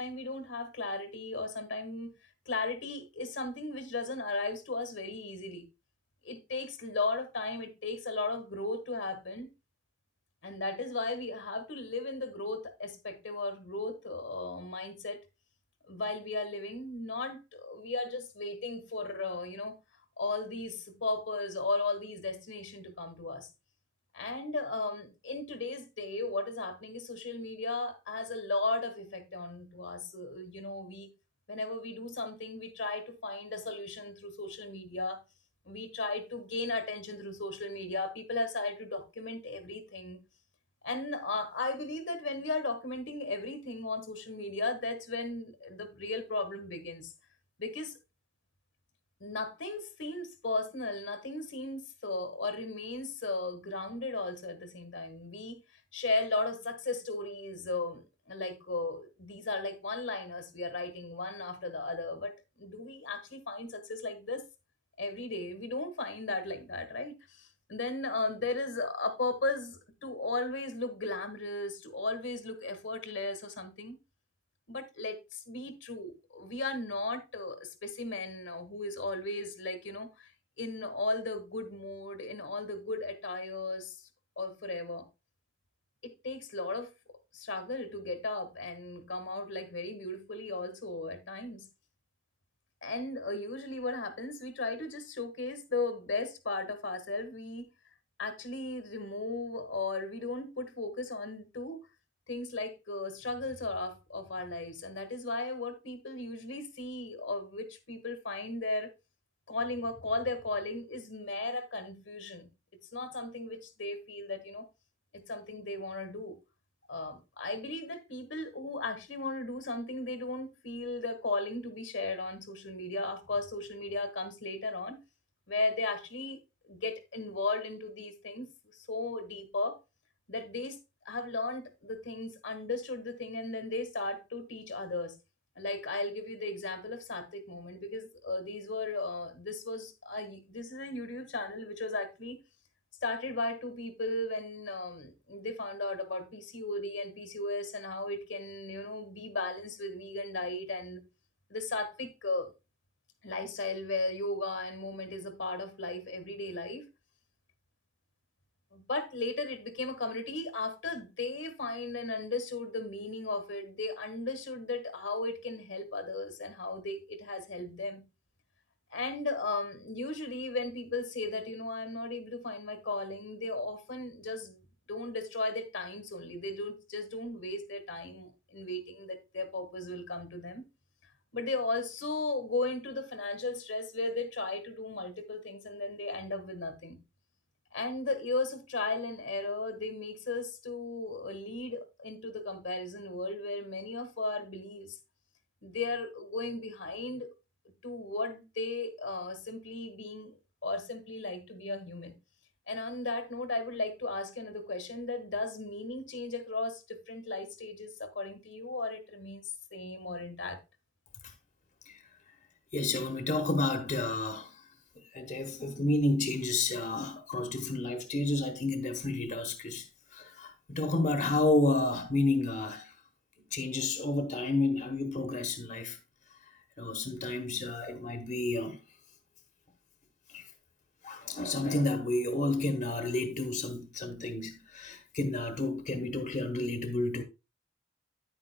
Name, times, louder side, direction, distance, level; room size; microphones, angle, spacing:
voice 1, 0.0-2.1 2.4-5.6 6.2-9.5 10.4-15.2 15.9-19.7 20.2-23.5 24.1-31.1 31.5-35.2 35.6-40.2 40.8-47.1 47.6-47.9 49.2-55.6 55.9-62.3 62.6-64.4 65.0-74.0 74.7-80.3 80.6-84.1 84.4-85.1 86.0-86.9 87.3-91.7 92.8-97.7 98.2-101.8 102.3-108.9 109.5-112.5 112.9-114.6 115.3-116.4 116.9-125.0 125.5-126.4 126.6-129.8 130.3-130.8 131.0-135.1 135.5-142.4 143.0-151.0 151.5-152.5 153.2-156.9 158.7-168.0 168.9-174.6 174.9-180.7 181.3-187.0 187.7-195.0 195.6-197.3 197.8-200.3 200.6-202.1 202.7-210.6, left 2 dB, 90° left, 1.5 m, -36 dB
voice 2, 212.7-214.6 215.1-219.9 220.1-222.9 223.5-226.0 226.8-228.8 230.3-230.5 231.0-237.2, left 2 dB, 40° left, 0.8 m, -31 dB
9.6 x 8.9 x 2.2 m
head